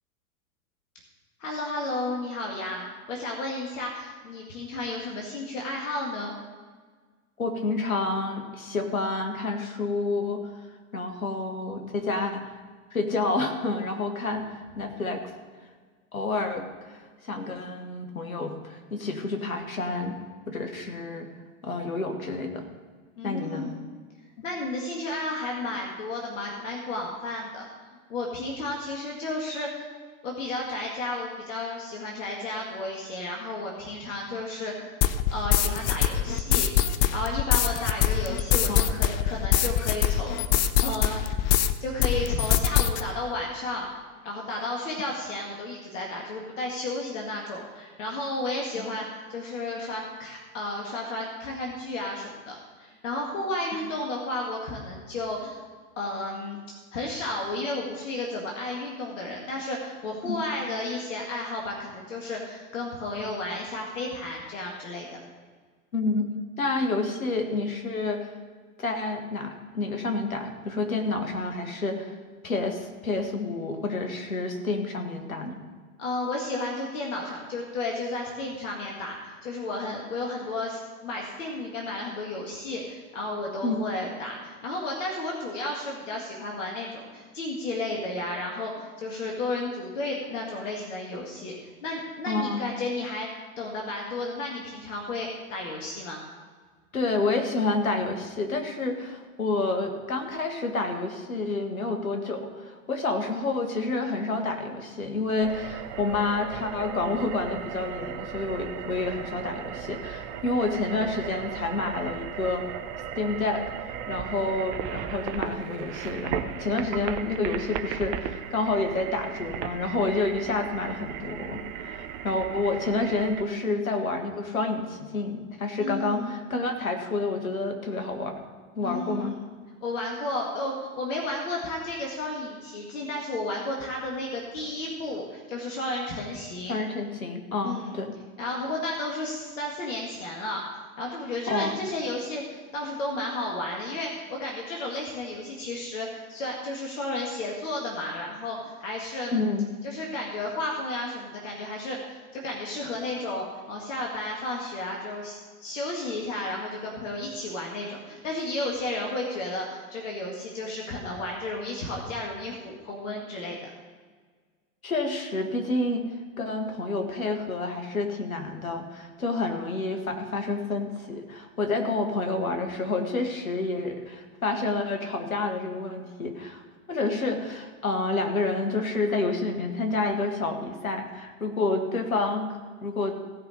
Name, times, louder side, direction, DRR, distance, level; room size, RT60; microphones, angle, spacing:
voice 1, 1.4-6.4 23.2-23.9 24.4-27.6 28.1-29.9 30.2-34.9 35.3-40.4 40.8-41.4 41.8-43.9 44.2-55.6 56.0-56.6 56.9-65.2 76.0-91.5 91.8-93.3 93.6-96.3 125.8-126.3 128.8-129.4 129.8-136.8 137.6-138.0 138.4-140.6 141.0-149.3 149.8-163.6, left 2 dB, 60° left, -1 dB, 2.1 m, -33 dB
voice 2, 7.4-10.4 10.9-12.6 12.9-15.2 16.1-20.2 20.5-21.3 21.6-22.6 23.2-23.7 38.7-38.9 48.8-48.9 60.2-60.4 65.9-66.3 66.6-68.3 68.8-72.2 72.4-75.6 83.6-83.8 92.3-92.6 96.9-112.6 113.1-128.3 128.8-129.3 136.7-138.1 141.5-141.8 149.3-149.7 164.8-166.1 166.4-176.6 176.9-183.1, left 3 dB, 80° left, 4 dB, 1.8 m, -29 dB
sound 1, 35.0-41.7 42.0-43.0, left 10 dB, 25° left, 0.4 m, -23 dB
sound 2, 105.4-123.4, right 9 dB, 35° right, 0.8 m, -36 dB
16.5 x 5.6 x 6.4 m, 1.5 s
figure-of-eight pair, 100°, 41 cm